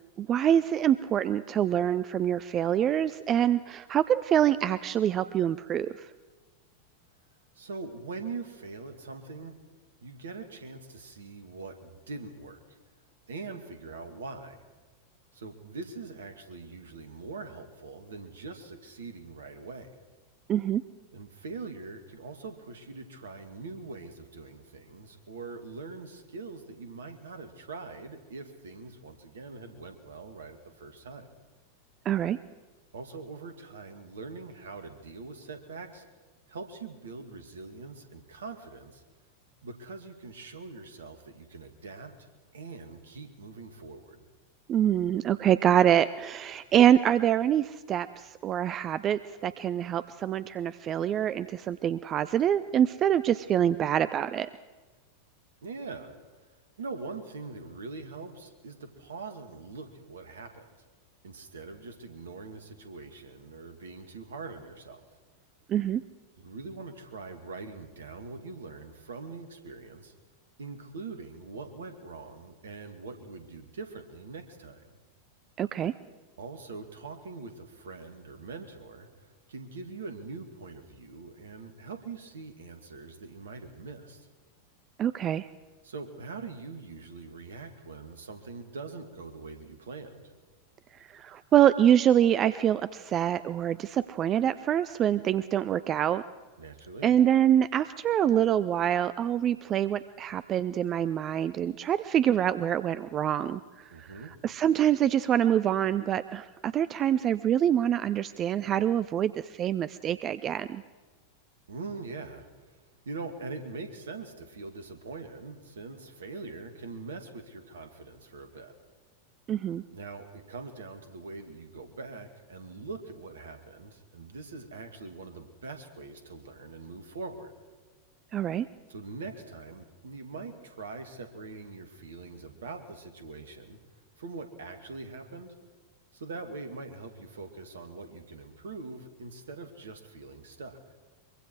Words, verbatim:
Why is it important to learn from your failures? And how can failing actually help you improve? So, when you fail at something, you get a chance to see what didn't work and figure out why. So, this is actually usually more helpful than just succeeding right away. Hmm. And failure can also push you to try new ways of doing things or learn skills that you might not have tried if things once again had went well right at the first time. All right. Also, over time, learning how to deal with setbacks helps you build resilience and confidence because you can show yourself that you can adapt and keep moving forward. Mm, okay, got it. And are there any steps or habits that can help someone turn a failure into something positive instead of just feeling bad about it? Yeah. You know, one thing that really helps is to pause and look at what happened instead of just ignoring the situation or being too hard on yourself. Hmm. You really want to try writing down what you learned from the experience, including what went wrong and what you would do differently next time. Okay. Also, talking with a friend or mentor can give you a new point of view and help you see answers that you might have missed. Okay. So, how do you usually react when something doesn't go the way that you planned? Well, usually I feel upset or disappointed at first when things don't work out. Naturally? And then after a little while, I'll replay what happened in my mind and try to figure out where it went wrong. Hmm. Sometimes I just want to move on, but other times I really want to understand how to avoid the same mistake again. Mm, yeah. You know, and it makes sense to feel disappointed since failure can mess with your confidence for a bit. Hmm. Now, it comes down to the way that you go back and look at what happened, and this is actually one of the best ways to learn and move forward. All right. So, next time, you might try separating your feelings about the situation from what actually happened. So that way, it might help you focus on what you can improve instead of just feeling stuck.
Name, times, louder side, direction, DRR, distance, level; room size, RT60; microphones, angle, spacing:
voice 1, 0.2-6.1 20.5-20.8 32.1-32.4 44.7-54.5 65.7-66.0 75.6-75.9 85.0-85.5 91.1-96.2 97.0-104.1 104.4-110.8 119.5-119.8 128.3-128.7, right 10 dB, 30° right, 15 dB, 0.5 m, -25 dB
voice 2, 7.6-9.5 10.0-12.8 13.3-14.6 15.3-19.9 21.1-31.3 32.9-36.1 36.5-39.0 39.6-42.3 42.5-44.2 55.6-56.1 56.8-60.7 61.2-65.0 66.4-70.1 70.6-75.0 76.4-79.1 79.5-84.3 85.8-90.2 96.6-97.1 103.9-104.3 111.7-112.8 113.1-118.7 119.9-127.5 128.9-133.8 134.2-135.5 136.1-140.8, right 4 dB, 65° right, 8 dB, 2.3 m, -42 dB
23.5 x 23.5 x 4.7 m, 1.4 s
figure-of-eight pair, 90°, 0 cm